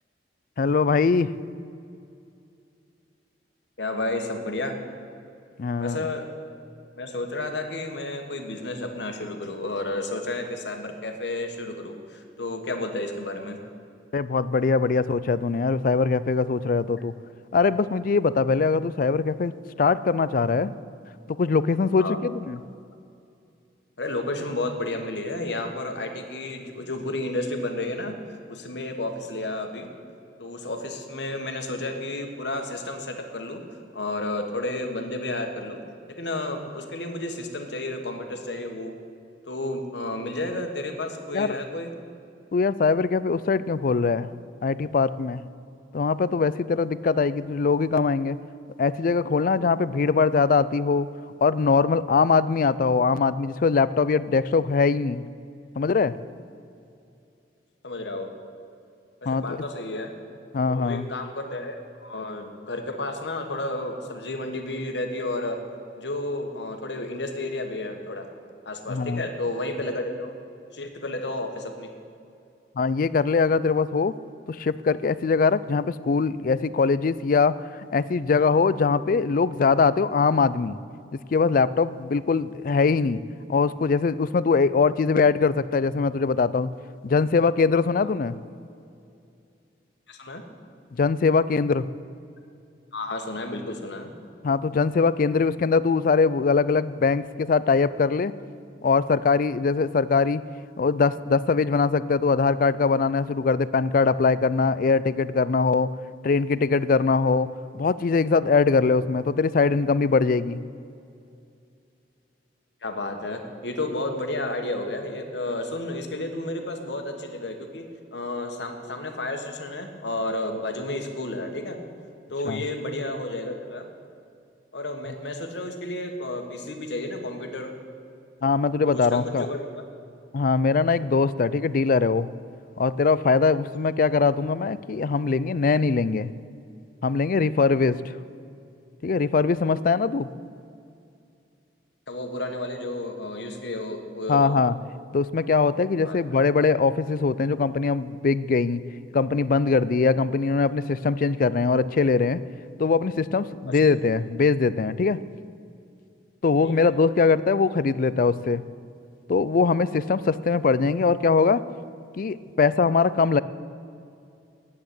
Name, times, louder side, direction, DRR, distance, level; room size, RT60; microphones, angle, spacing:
voice 1, 0.6-1.3 5.6-6.0 14.1-17.1 17.5-20.7 21.3-22.6 41.3-41.6 42.5-44.3 44.6-45.4 45.9-48.4 48.8-51.1 51.4-55.2 55.8-56.2 59.3-59.6 60.5-61.1 68.9-69.2 72.8-74.1 74.5-77.6 77.9-80.8 81.3-83.2 83.5-86.7 87.0-88.4 91.0-91.9 94.4-98.3 98.8-100.4 100.8-105.9 106.2-107.5 107.7-110.6 122.5-122.6 128.4-129.5 130.3-132.3 132.8-136.3 137.0-138.1 139.0-140.3 144.3-144.8 145.1-148.8 149.1-152.4 152.8-155.2 156.4-158.6 159.3-161.6 162.2-163.4, left 4 dB, 50° left, 17 dB, 0.4 m, -22 dB
voice 2, 3.8-4.8 5.8-6.3 7.0-13.6 22.0-22.2 24.0-28.1 28.5-29.9 30.4-33.6 33.9-35.8 36.1-38.9 39.5-41.9 57.8-58.3 59.2-60.1 60.7-65.6 66.0-68.3 68.6-70.4 70.7-71.9 88.0-88.1 90.1-90.4 92.9-94.1 112.8-117.8 118.1-121.8 122.3-123.8 124.7-127.7 128.9-129.8 142.1-144.6 146.0-146.2 153.7-153.8 156.6-156.9, left 2 dB, 80° left, 5 dB, 1.4 m, -31 dB
10.5 x 8.5 x 8.3 m, 2.5 s
head